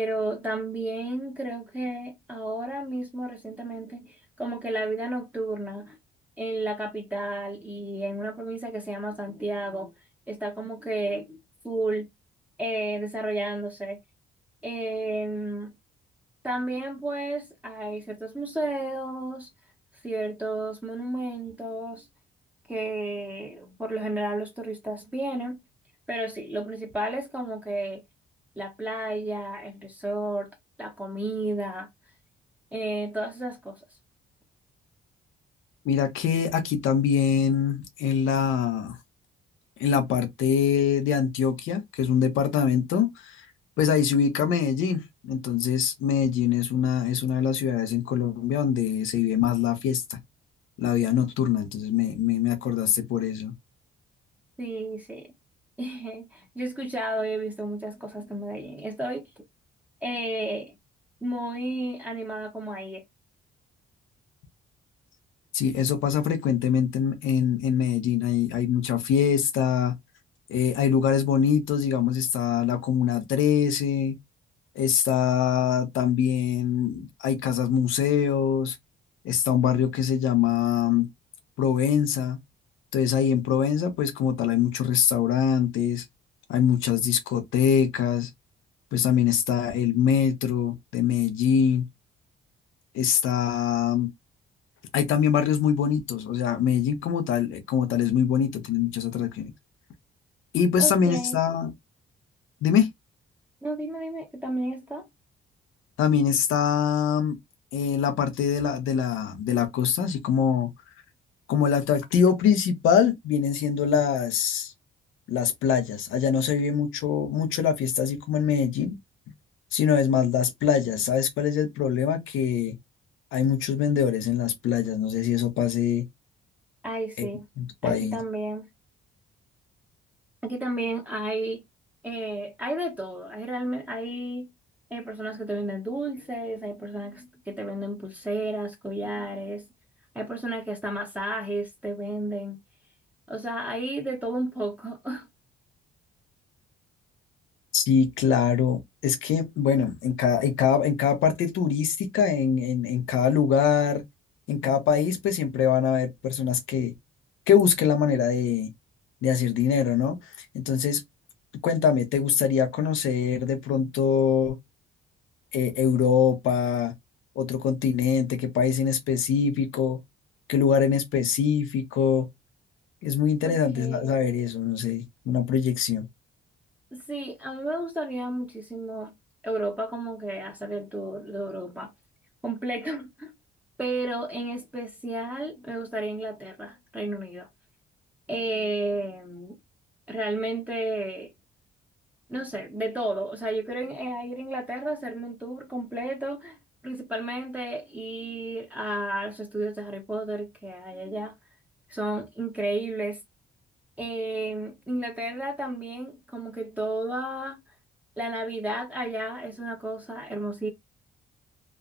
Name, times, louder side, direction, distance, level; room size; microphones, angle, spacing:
voice 1, 0.0-6.0 6.4-9.9 10.3-11.4 11.6-12.1 12.6-14.0 14.6-15.7 16.4-19.5 20.0-22.1 22.7-25.6 26.1-28.0 28.6-30.5 30.8-31.9 32.7-33.8 54.6-55.3 55.8-59.3 60.0-60.7 61.2-63.0 100.8-101.4 103.6-105.1 126.8-127.5 127.8-128.7 130.4-131.6 132.0-134.5 134.9-139.7 140.1-142.6 143.3-145.3 173.4-174.2 176.9-179.1 179.4-181.9 182.4-183.3 183.8-187.5 188.3-189.6 190.1-191.3 192.3-196.6 196.8-201.3 201.9-203.2 204.0-207.6 208.2-210.7, right 1 dB, 5° right, 0.9 m, -32 dB
voice 2, 35.8-39.0 39.8-43.4 43.8-50.2 50.8-53.5 65.5-70.0 70.5-74.2 74.8-78.8 79.2-81.1 81.6-82.4 82.9-86.0 86.5-88.3 88.9-91.9 92.9-94.1 94.9-99.5 100.5-101.7 102.6-102.9 106.0-107.4 107.7-110.7 111.5-114.7 115.3-119.0 119.7-122.8 123.3-126.1 127.2-127.3 127.6-128.2 147.7-154.0 154.5-156.9 157.5-158.7 159.2-161.0 161.6-164.6 165.5-166.9 167.4-170.0 170.5-172.3 173.0-176.1, left 8 dB, 85° left, 0.8 m, -24 dB
3.1 x 2.1 x 2.4 m
cardioid pair, 90°, 20 cm